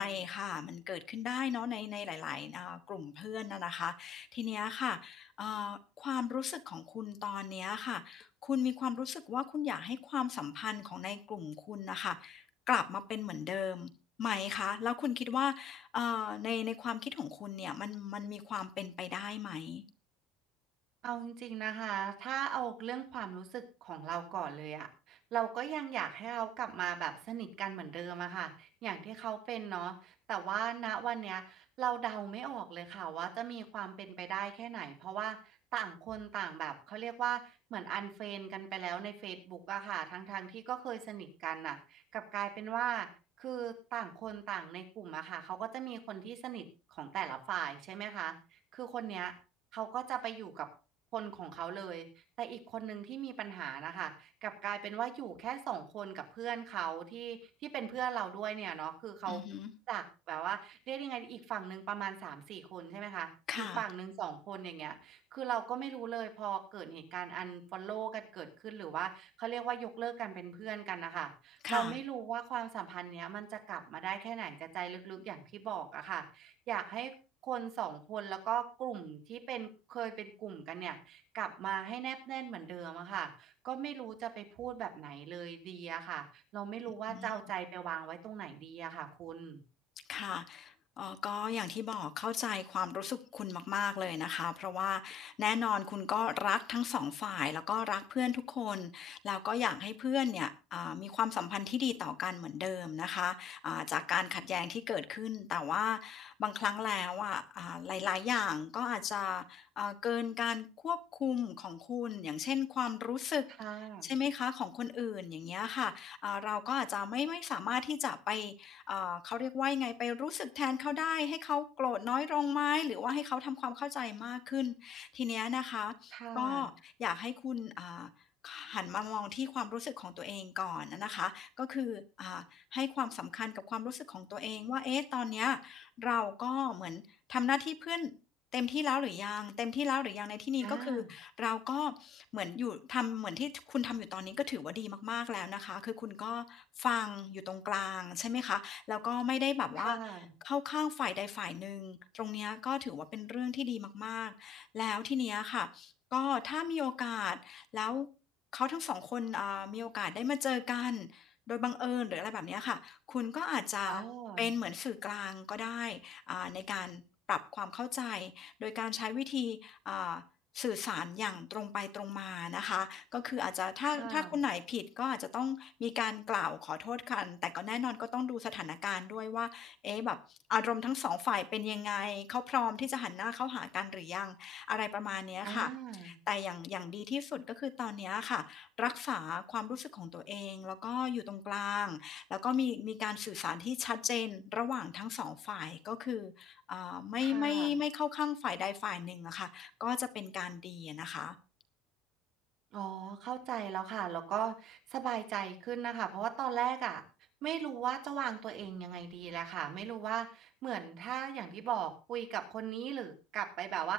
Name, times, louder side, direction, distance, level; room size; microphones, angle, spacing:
voice 1, 0.0-13.9 14.2-19.8 59.3-59.7 63.5-63.8 71.6-72.0 87.1-87.3 90.1-113.4 114.0-128.1 128.4-137.0 137.3-138.1 138.5-150.2 150.4-158.1 158.5-164.0 164.4-167.0 167.3-170.2 170.5-180.2 180.5-185.7 186.0-201.4, left 8 dB, 35° left, 1.3 m, -36 dB
voice 2, 21.0-43.1 43.4-49.3 49.7-50.7 51.1-52.1 52.4-59.4 59.9-63.3 63.6-77.1 77.4-89.6 113.6-114.1 126.1-126.7 140.6-141.1 149.8-150.3 163.9-164.5 173.8-174.4 185.4-186.1 197.2-197.7 202.7-207.0 207.4-213.9, right 10 dB, 45° right, 2.6 m, -39 dB
20.5 x 10.0 x 2.8 m
cardioid pair, 160°, 0 cm